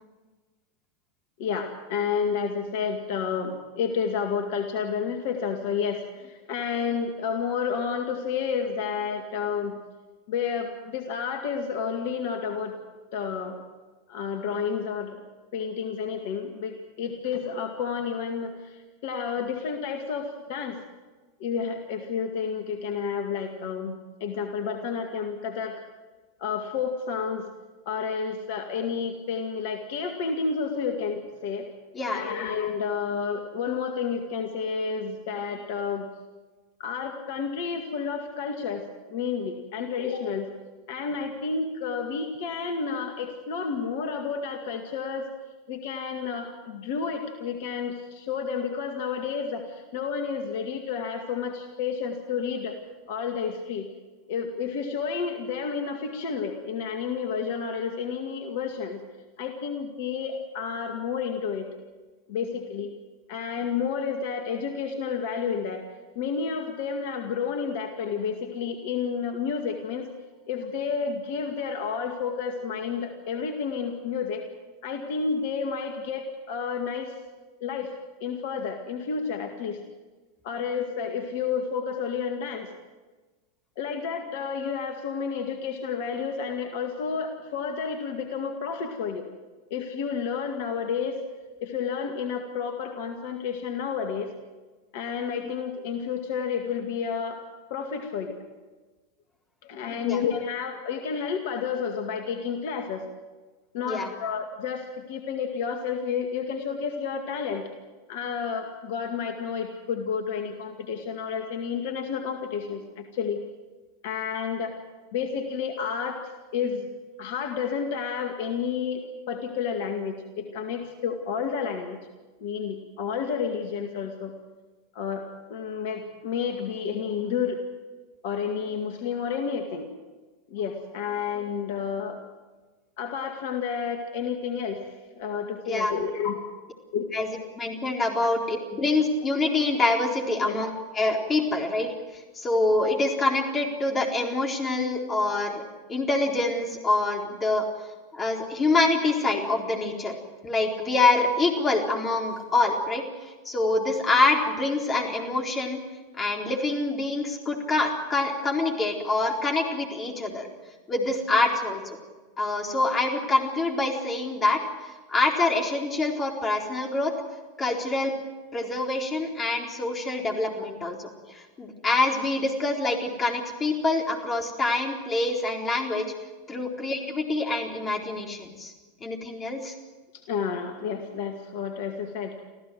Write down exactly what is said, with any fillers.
Yeah, and as I said, uh, it is about culture benefits also. Yes, and uh, more on to say is that um, where this art is only not about uh, uh, drawings or paintings, anything. But it is upon even cla- different types of dance. If you, ha- if you think you can have like um, example Bharatanatyam, Kathak, uh, folk songs, or else uh, anything like cave paintings also you can say. Yeah, And uh, one more thing you can say is that um, our country is full of cultures mainly and traditionals, and I think uh, we can uh, explore more about our cultures. We can uh, do it, we can show them, because nowadays uh, no one is ready to have so much patience to read all the history. If, if you're showing them in a fiction way, in anime version or else in any versions, I think they are more into it basically. And more is that educational value in that. Many of them have grown in that only basically in music means, if they give their all focused mind everything in music, I think they might get a nice life in further in future at least. Or else uh, if you focus only on dance like that, uh, you have so many educational values, and also further it will become a profit for you if you learn nowadays, if you learn in a proper concentration nowadays. And I think in future it will be a profit for you, and yeah, you can have, you can help others also by taking classes, not yeah, uh, just keeping it yourself. You, you can showcase your talent. uh, God might know, it could go to any competition or else any international competitions actually. And basically art is, art doesn't have any particular language, it connects to all the language, mainly all the religions also. uh, mm, may, may it be any Hindu or any Muslim or anything. Yes, and uh, apart from that, anything else uh, to say yeah. about it? As you mentioned about it brings unity and diversity among uh, people, right? So it is connected to the emotional or intelligence or the uh, humanity side of the nature, like we are equal among all, right? So this art brings an emotion, and living beings could co- co- communicate or connect with each other with this arts also. Uh, so I would conclude by saying that arts are essential for personal growth, cultural preservation, and social development also. As we discussed, like it connects people across time, place, and language through creativity and imaginations. Anything else? Uh, yes, that's what as I said.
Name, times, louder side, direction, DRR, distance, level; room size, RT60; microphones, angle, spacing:
voice 1, 1.4-9.7 10.3-12.7 13.1-13.6 14.1-15.2 15.5-20.8 21.4-25.8 26.4-27.4 27.9-31.7 32.1-36.1 36.8-40.5 40.9-45.3 45.7-52.8 53.1-53.9 54.3-59.0 59.4-61.7 62.3-62.9 63.3-65.8 66.2-70.1 70.5-74.4 74.8-77.1 77.6-77.9 78.2-79.8 80.4-82.7 83.8-89.3 89.7-91.2 91.6-94.3 94.9-97.4 97.7-98.4 99.6-103.0 103.7-107.6 108.1-113.4 114.0-114.7 115.1-116.2 116.5-116.9 117.2-122.0 122.4-124.3 124.9-125.2 125.5-127.6 128.2-129.9 130.5-132.2 133.0-136.4 136.9-137.1 140.4-140.6 176.6-176.8 180.1-182.3, left 6 dB, 60° left, 5 dB, 2.1 m, -30 dB
voice 2, 31.9-32.4 100.1-100.2 103.8-104.1 135.6-135.9 137.1-137.3 137.5-141.9 142.4-145.6 145.9-147.7 148.1-150.2 150.4-155.8 156.2-160.5 160.9-162.0 162.4-164.6 165.1-167.1 167.6-168.1 168.5-176.1 176.5-178.7 179.0-179.7, left 2 dB, 20° left, 2 dB, 4.2 m, -26 dB
26.0 x 15.5 x 7.8 m, 1.3 s
figure-of-eight pair, 90°, 0 cm